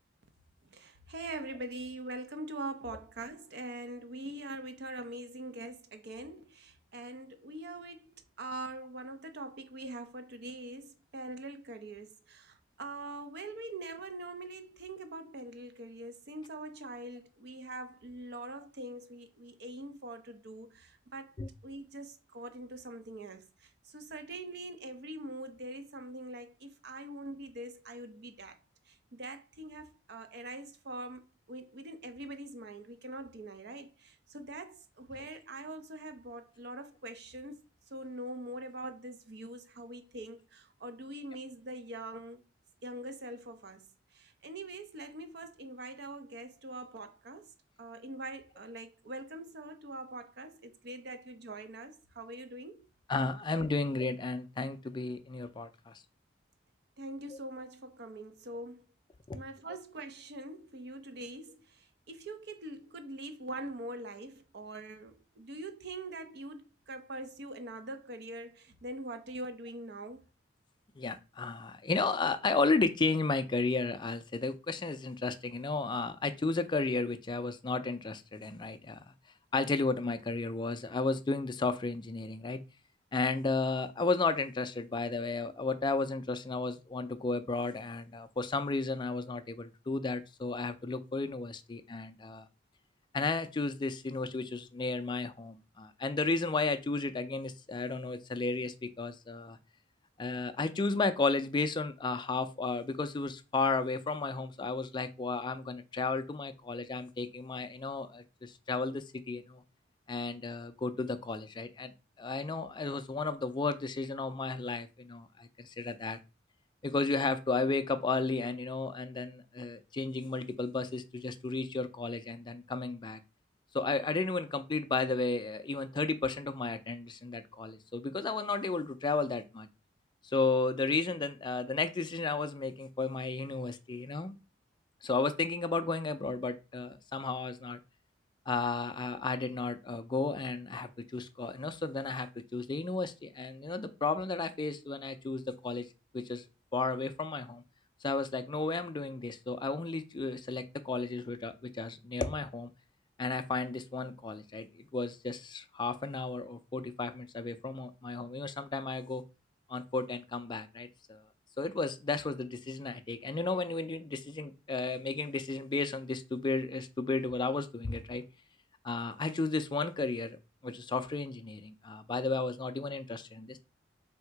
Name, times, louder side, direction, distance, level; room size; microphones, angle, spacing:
voice 1, 0.6-21.4 21.6-28.6 28.9-37.6 37.9-42.4 42.8-43.9 44.1-47.5 47.8-52.9 57.0-58.8 59.3-70.2, right 2 dB, 60° right, 0.6 m, -43 dB
voice 2, 53.1-56.0 59.3-59.4 71.0-79.0 79.5-82.6 83.1-92.5 93.1-99.6 100.2-109.6 110.1-116.2 116.8-123.2 123.7-129.7 130.2-134.3 135.0-137.8 138.5-145.9 146.1-146.4 146.7-147.6 148.0-152.7 153.2-159.2 159.7-161.2 161.6-168.2 168.8-170.4 170.6-173.6, left 3 dB, 25° left, 0.4 m, -33 dB
3.5 x 2.8 x 4.5 m
head